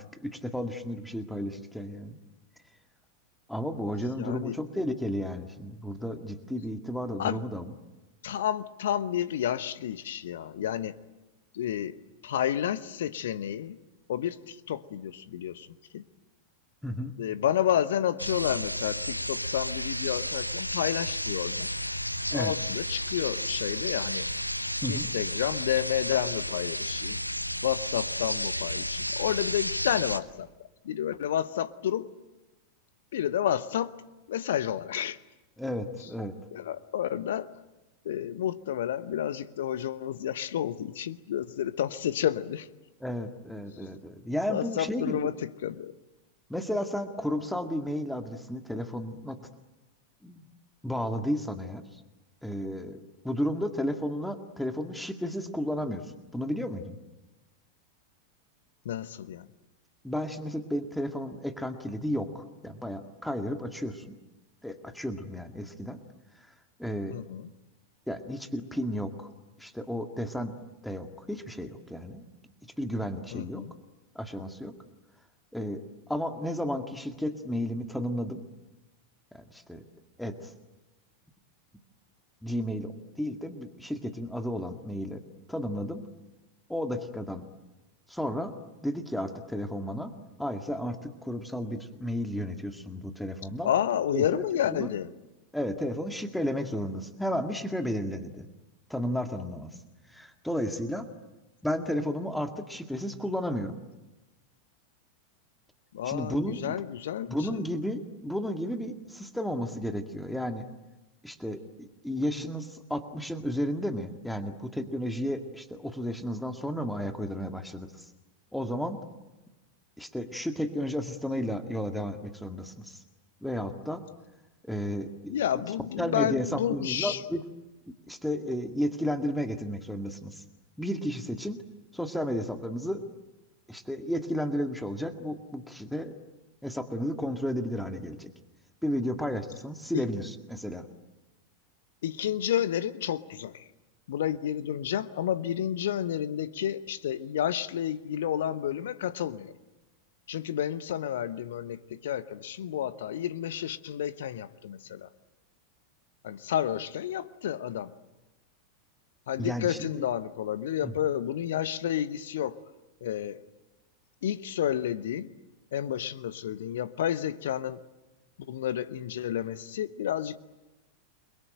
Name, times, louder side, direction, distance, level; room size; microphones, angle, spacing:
voice 1, 0.0-2.2 3.5-7.7 16.8-17.1 22.3-22.5 24.8-25.1 35.6-36.3 43.0-45.3 46.5-49.4 50.2-50.4 50.8-52.0 52.4-57.0 60.0-64.1 64.6-66.0 66.4-66.5 66.8-67.1 68.1-69.3 69.6-70.5 70.8-72.2 72.8-73.6 74.2-74.7 75.5-75.8 76.1-78.4 79.3-79.8 80.2-80.5 82.4-85.2 85.5-86.0 86.7-87.4 88.1-88.5 88.8-90.1 90.4-93.7 94.1-94.4 94.7-94.9 95.5-98.5 98.9-99.7 100.1-101.0 101.6-103.7 106.0-106.8 107.3-110.6 111.2-118.1 118.5-119.0 120.0-123.0 123.4-124.0 124.6-125.4 126.0-127.4 128.1-130.4 130.8-131.6 131.9-133.0 133.7-136.1 136.6-138.3 138.8-140.9 159.4-160.1 160.8-160.9, equal, ahead, 2.0 m, -33 dB
voice 2, 4.2-4.6 7.2-7.4 8.2-11.0 11.5-12.0 12.2-13.8 14.1-15.7 15.9-16.0 17.2-21.7 22.3-24.3 24.9-27.2 27.6-30.5 30.8-32.1 33.1-34.0 34.3-35.2 36.5-37.5 38.0-42.7 44.5-45.9 58.8-59.5 67.1-67.5 73.3-73.7 93.6-95.1 105.9-107.6 125.3-127.2 139.9-140.1 142.0-143.6 144.1-149.5 150.3-155.1 156.2-157.9 159.3-162.6 163.0-163.4 164.2-165.3 165.7-167.8 168.5-170.4, left 10 dB, 60° left, 1.0 m, -30 dB
sound 1, 18.2-30.2, equal, 90° left, 0.9 m, -32 dB
29.0 x 23.0 x 8.9 m
figure-of-eight pair, 90°, 0 cm